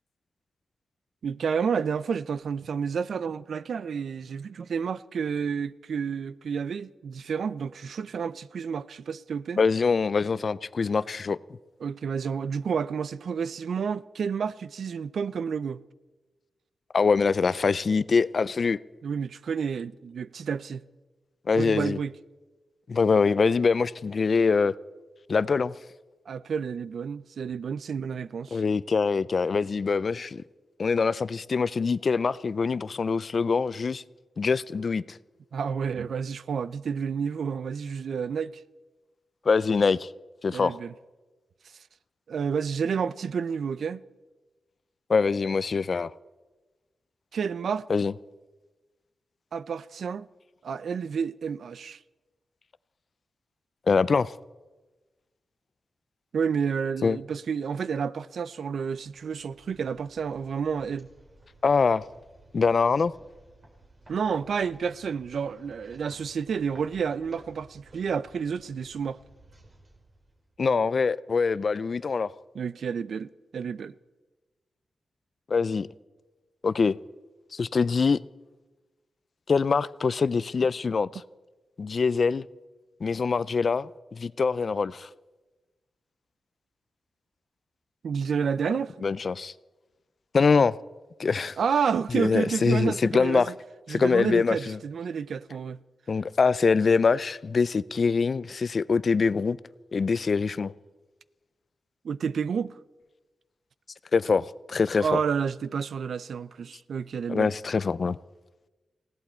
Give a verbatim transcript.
Mais carrément, la dernière fois, j'étais en train de faire mes affaires dans mon placard et j'ai vu toutes les marques euh, que, qu'il y avait différentes. Donc, je suis chaud de faire un petit quiz marque. Je sais pas si t'es O P. Vas-y, on, vas-y, on fait un petit quiz, Marc, je suis chaud. Ok, vas-y. on va- Du coup, on va commencer progressivement. Quelle marque utilise une pomme comme logo? Ah ouais, mais là, c'est la facilité absolue. Oui, mais tu connais le petit à petit. Brick Vas-y, by vas-y. brick. Ouais, ouais, ouais, vas-y, ben moi, je te dirais euh, l'Apple, hein. Apple, elle est bonne. Si elle est bonne, c'est une bonne réponse. Oui, carré, carré. Vas-y, bah, moi, je- on est dans la simplicité. Moi, je te dis, quelle marque est connue pour son logo slogan, juste Just Do It. Ah ouais, vas-y, je crois, on va vite élever le niveau, hein. Vas-y, juste, euh, Nike. Vas-y, Nike, c'est Elle est fort. belle. Euh, vas-y, j'élève un petit peu le niveau, ok? Ouais, vas-y, moi aussi, je vais faire. Quelle marque Vas-y. appartient à L V M H? Il y en a plein. Oui, mais euh, C'est- parce que en fait, elle appartient sur le, si tu veux, sur le truc, elle appartient vraiment à elle. Ah, Bernard Arnault? Non, pas à une personne. Genre, la, la société, elle est reliée à une marque en particulier. Après, les autres, c'est des sous-marques. Non, en vrai, ouais, bah Louis Vuitton alors. Ok, elle est belle. Elle est belle. Vas-y. Ok. Si je te dis, quelle marque possède les filiales suivantes? Diesel, Maison Margiela, Victor et Rolf. Vous dirais la dernière? Bonne chance. Non, non, non. Que- Ah, ok, ok, ok, ok. Ouais, C'est non, c'est c'est plein de bon, vas-y. marques. Je C'est t'ai comme demandé les quatre. Je L V M H. t'ai demandé les quatre en vrai. Donc A, c'est L V M H, B, c'est Kering, C, c'est O T B Group et D, c'est Richemont. O T P Group? C'est très fort, très très Oh fort. là là, j'étais pas sûr de la selle en plus. Ok, elle est Ouais, belle. c'est très fort, voilà.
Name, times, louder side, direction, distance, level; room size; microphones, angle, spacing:
voice 1, 1.2-9.6 11.8-15.8 19.0-20.8 21.6-22.1 26.3-28.6 35.5-38.6 40.5-40.9 42.3-44.0 47.3-47.9 49.5-50.3 50.6-52.0 56.3-61.1 64.1-69.2 72.5-73.9 88.0-88.9 91.6-93.4 93.9-95.8 102.0-102.8 105.0-107.5, right 6 dB, 80° right, 0.5 m, -30 dB
voice 2, 9.6-11.4 16.9-18.8 21.5-22.0 22.9-24.7 25.3-25.8 28.5-30.4 30.8-34.0 34.4-35.2 39.5-40.1 40.4-40.8 45.1-46.1 47.9-48.1 53.9-54.3 57.0-57.2 61.6-62.0 62.5-63.1 70.6-72.3 75.5-75.9 76.6-77.0 77.5-78.2 79.5-81.2 81.8-82.5 83.0-85.1 89.0-89.5 90.3-90.8 91.2-91.6 92.1-93.5 93.9-94.8 96.1-99.6 99.9-100.7 104.1-105.2 107.3-108.2, left 5 dB, 50° left, 0.4 m, -24 dB
sound 1, 59.0-70.8, right 2 dB, 40° right, 3.3 m, -56 dB
19.5 x 16.5 x 4.4 m
wide cardioid pair, 100°, 0 cm